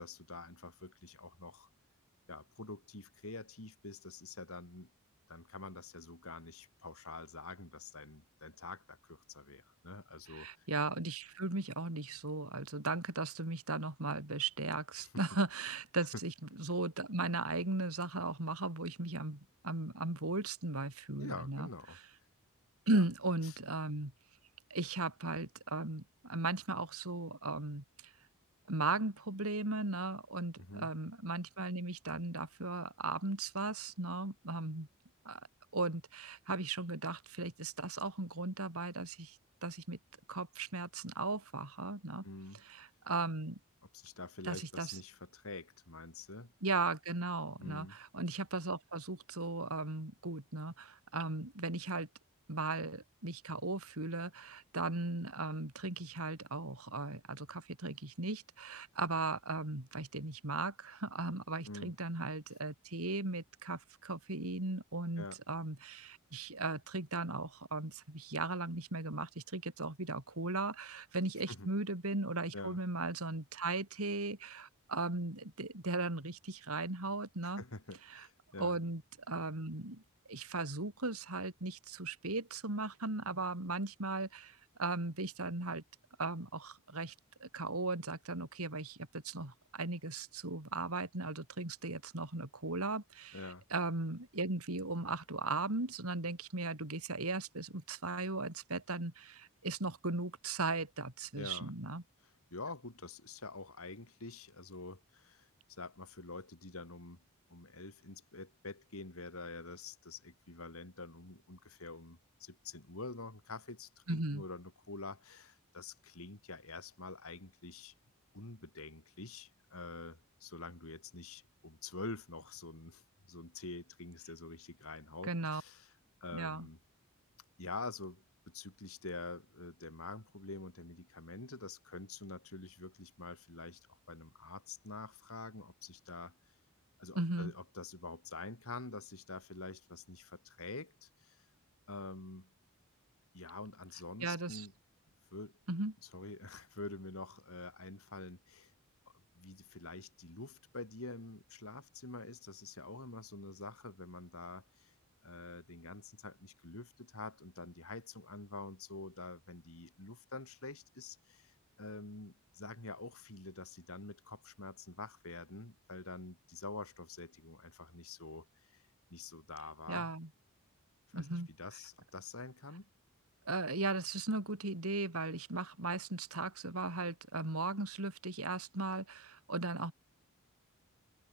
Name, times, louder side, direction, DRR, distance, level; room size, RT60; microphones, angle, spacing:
voice 1, 0.0-1.7 2.3-4.9 5.3-10.5 15.0-15.1 21.2-22.0 22.9-23.0 23.4-23.6 30.6-30.9 42.2-42.6 43.9-46.5 47.6-48.0 61.6-61.9 65.2-65.4 71.5-71.7 72.5-72.8 77.4-78.8 93.3-93.6 101.4-101.7 102.5-105.5 105.8-107.2 107.5-117.9 118.3-123.0 123.3-125.9 126.2-126.8 127.6-133.8 134.1-136.3 137.0-141.4 141.9-142.5 143.3-144.7 145.3-145.5 146.1-148.7 149.3-154.9 155.2-168.4 169.1-170.1 171.1-172.9, left 3 dB, 75° left, 3.3 m, -47 dB
voice 2, 10.3-21.7 22.9-24.1 24.7-27.8 28.7-34.9 35.2-35.4 35.7-40.0 40.3-42.2 42.7-43.6 44.4-45.0 46.6-52.1 52.5-77.6 78.1-78.3 78.6-79.0 79.3-80.0 80.3-85.8 86.2-87.1 87.4-93.4 93.7-102.0 114.1-114.4 125.3-125.6 126.3-126.7 137.1-137.5 144.2-144.7 145.7-145.9 169.9-170.3 171.1-171.5 173.4-179.9, right 3 dB, 80° right, 3.4 m, -37 dB
open air
head